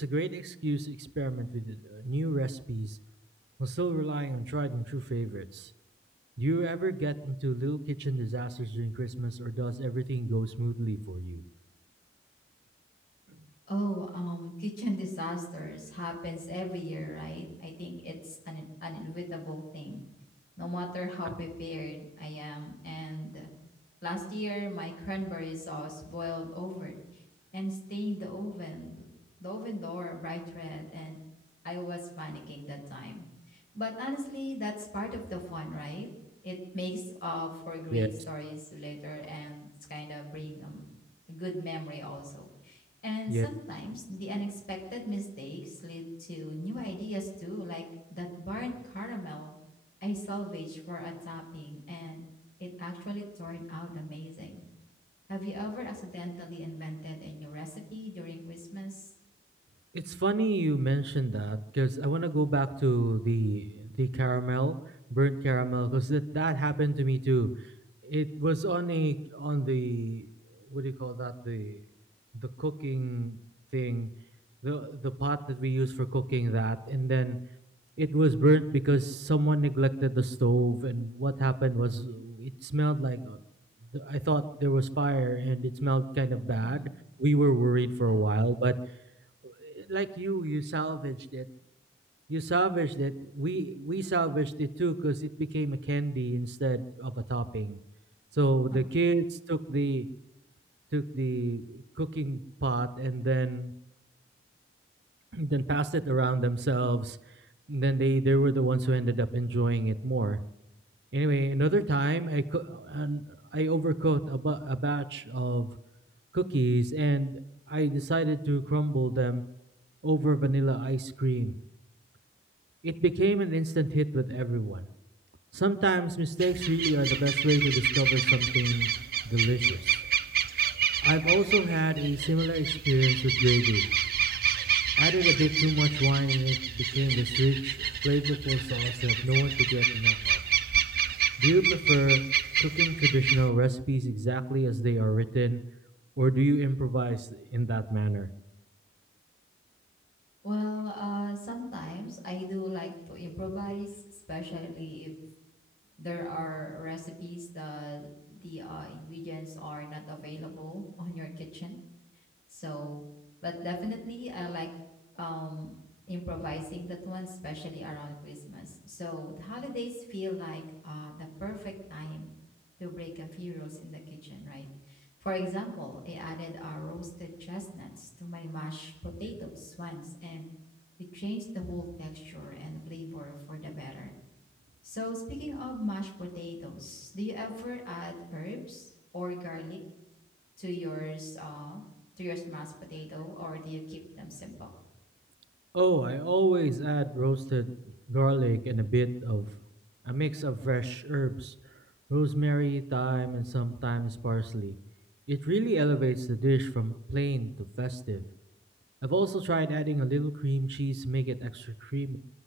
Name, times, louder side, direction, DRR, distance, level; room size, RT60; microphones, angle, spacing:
voice 1, 0.0-3.0 3.6-5.7 6.4-11.4 13.3-13.4 37.9-38.1 43.3-43.5 59.9-64.8 65.1-67.5 68.0-70.3 70.7-71.8 72.6-73.4 73.7-74.1 74.6-77.4 78.0-83.4 83.9-86.9 87.2-88.7 89.4-91.5 92.3-97.8 98.4-100.1 100.9-103.7 105.3-107.2 107.7-110.4 111.1-115.7 116.3-117.4 117.7-119.4 120.0-121.5 122.8-124.9 125.5-128.9 129.2-130.0 131.0-133.8 135.0-140.4 141.4-142.2 142.6-145.6 146.2-148.3 195.7-197.7 198.1-199.5 200.0-201.5 202.1-204.7 205.3-208.2 209.0-212.2, right 2 dB, 75° right, 14 dB, 1.0 m, -28 dB
voice 2, 13.7-20.0 20.6-23.5 24.0-27.0 27.5-29.1 29.4-31.2 31.6-36.1 36.4-40.8 41.3-47.8 48.1-49.5 50.0-52.2 52.6-54.6 55.3-59.0 86.6-86.9 88.0-88.3 98.7-98.9 150.4-153.9 154.3-155.1 156.0-161.8 162.5-163.0 163.4-164.7 165.1-165.7 166.1-172.3 172.8-180.4 181.1-184.1 184.8-188.9 189.1-189.8 190.6-191.8 192.2-194.7, equal, 55° left, 1 dB, 6.1 m, -38 dB
sound 1, 126.4-143.5, right 9 dB, 55° right, 0.7 m, -28 dB
25.0 x 12.5 x 8.1 m, 0.94 s
head